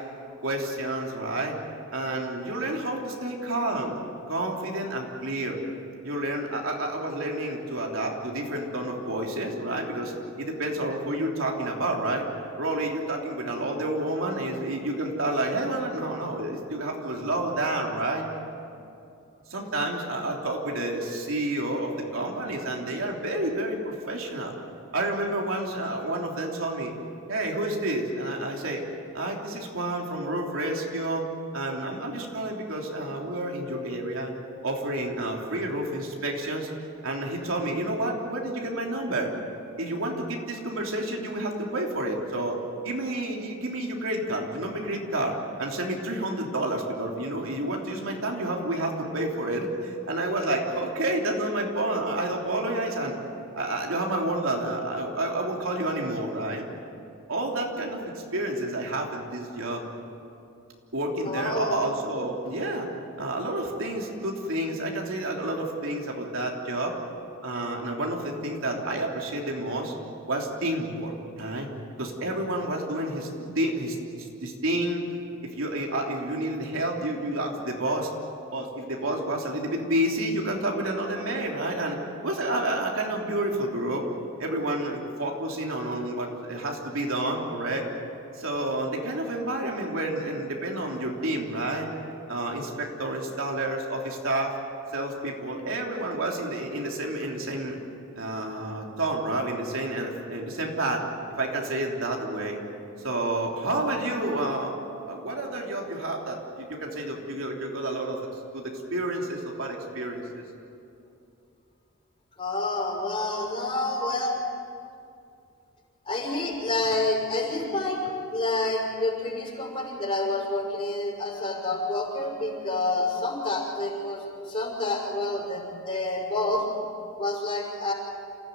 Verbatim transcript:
questions, right? And you learn how to stay calm, confident, and clear. You learn. I, I, I was learning to adapt to different tone of voices, right? Because it depends on who you're talking about, right? Probably you're talking with an older woman, is you can tell like, hey, no, no, no, you have to slow down, right? Sometimes I, I talk with the C E O of the companies, and they are very, very professional. I remember once uh, one of them told me, "Hey, who is this?" And I, I say, "Hi, this is Juan from Roof Rescue, and I'm, I'm just calling because uh, we are in your area offering uh, free roof inspections." And he told me, "You know what? Where did you get my number? If you want to keep this conversation, you will have to pay for it. So give me, give me your credit card, your number credit card, and send me three hundred dollars because you know if you want to use my time, you have we have to pay for it." And I was like, "Okay, that's not my point. I apologize, and uh, you have my word that uh, I, I won't call you anymore, right?" All that kind of experiences I have in this job, working there also, yeah, uh, a lot of things, good things. I can say a lot of things about that job. Uh, and one of the things that I appreciate the most was teamwork, right? Because everyone was doing his thing, his, his, his thing. If you if, uh, if you needed help, you, you asked the boss. Or if the boss was a little bit busy, you can talk with another man, right? And it was a, a, a kind of beautiful group. Everyone focusing on what has to be done, correct? So the kind of environment where and depend on your team, right? Uh, inspector, installers, office staff, salespeople, everyone was in the in the same in the same uh, tone, right? In the same uh, in the same path, if I can say it that way. So how about you? Uh, what other job you have that you, you can say that you, you got a lot of good experiences or bad experiences? Oh, well, no, well, I need, like, I did like, like, the previous company that I was working in as a dog walker because sometimes it was, sometimes, well, the, the boss was like, uh,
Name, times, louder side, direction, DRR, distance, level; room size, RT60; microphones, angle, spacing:
voice 1, 0.4-1.6 1.9-4.0 4.3-5.6 6.0-12.3 12.6-18.3 19.5-24.5 24.9-26.9 27.3-28.8 29.1-31.3 31.5-34.3 34.6-36.7 37.0-39.3 39.8-42.6 42.8-53.2 53.6-56.7 57.3-59.8 60.9-62.9 63.2-67.0 67.4-69.9 70.3-71.7 72.0-75.0 75.4-78.1 78.5-82.0 82.2-84.1 84.4-87.9 88.3-91.9 92.3-94.5 94.9-97.8 98.2-101.1 101.4-102.6 103.0-104.7 105.1-108.2 108.5-110.4, right 1 dB, 75° right, 0 dB, 3.4 m, -29 dB
voice 2, 61.2-61.8 112.4-114.4 116.1-118.0 118.3-126.7 127.2-127.9, left 2 dB, 25° left, -1 dB, 5.5 m, -28 dB
28.0 x 16.0 x 9.3 m, 2.5 s
head